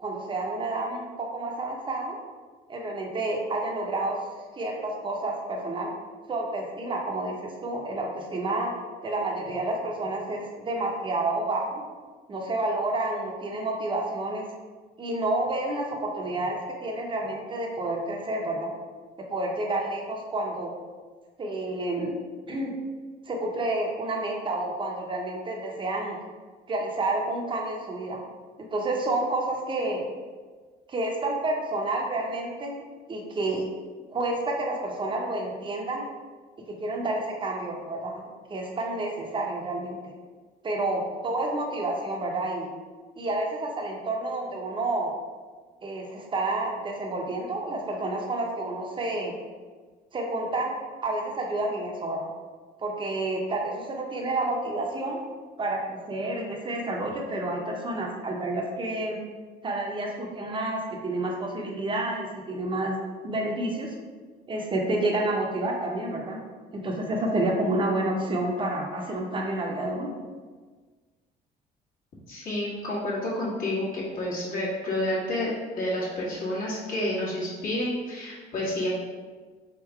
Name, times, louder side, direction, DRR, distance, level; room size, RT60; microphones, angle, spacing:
voice 1, 0.0-2.2 2.7-4.2 4.6-5.9 6.3-8.7 9.0-11.8 12.3-14.5 15.0-18.7 19.3-20.7 21.4-22.1 22.5-22.7 23.3-26.2 26.7-28.2 28.7-30.0 30.9-32.8 33.1-33.6 34.1-36.0 36.7-40.0 40.6-42.7 43.2-45.1 45.8-49.4 50.1-50.7 51.0-52.3 52.8-55.2 55.6-59.2 59.6-63.0 63.2-63.9 64.5-66.4 66.7-70.1, right 2 dB, 30° right, 0 dB, 0.8 m, -29 dB
voice 2, 72.3-78.9, left 1 dB, 55° left, -6 dB, 1.3 m, -29 dB
3.7 x 2.6 x 4.5 m, 1.4 s
cardioid pair, 110°, 17 cm